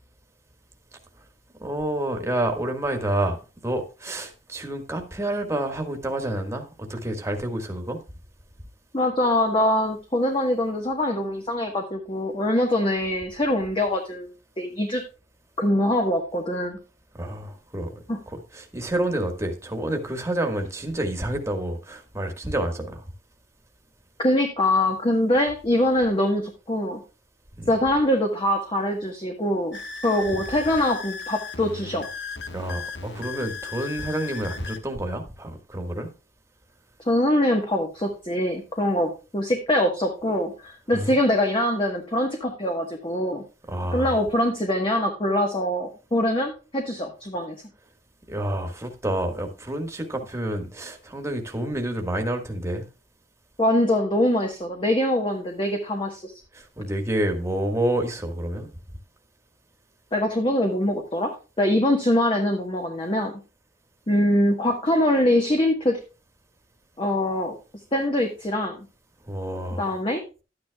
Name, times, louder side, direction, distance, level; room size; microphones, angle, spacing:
voice 1, 1.6-3.4 3.6-8.0 17.1-18.0 18.3-23.0 27.6-27.7 32.5-36.1 40.9-41.2 43.7-44.2 48.3-52.9 56.5-58.7 69.3-69.9, right 1 dB, 15° right, 1.6 m, -28 dB
voice 2, 8.9-14.3 14.6-15.0 15.6-16.8 18.1-18.2 24.2-27.0 27.7-32.1 37.0-43.4 43.9-47.6 53.6-56.3 60.1-63.3 64.1-66.0 67.0-67.5 67.9-68.8 69.8-70.2, left 1 dB, 30° left, 1.3 m, -23 dB
sound 1, 29.7-34.8, left 5 dB, 90° left, 1.4 m, -36 dB
12.0 x 9.6 x 2.3 m
head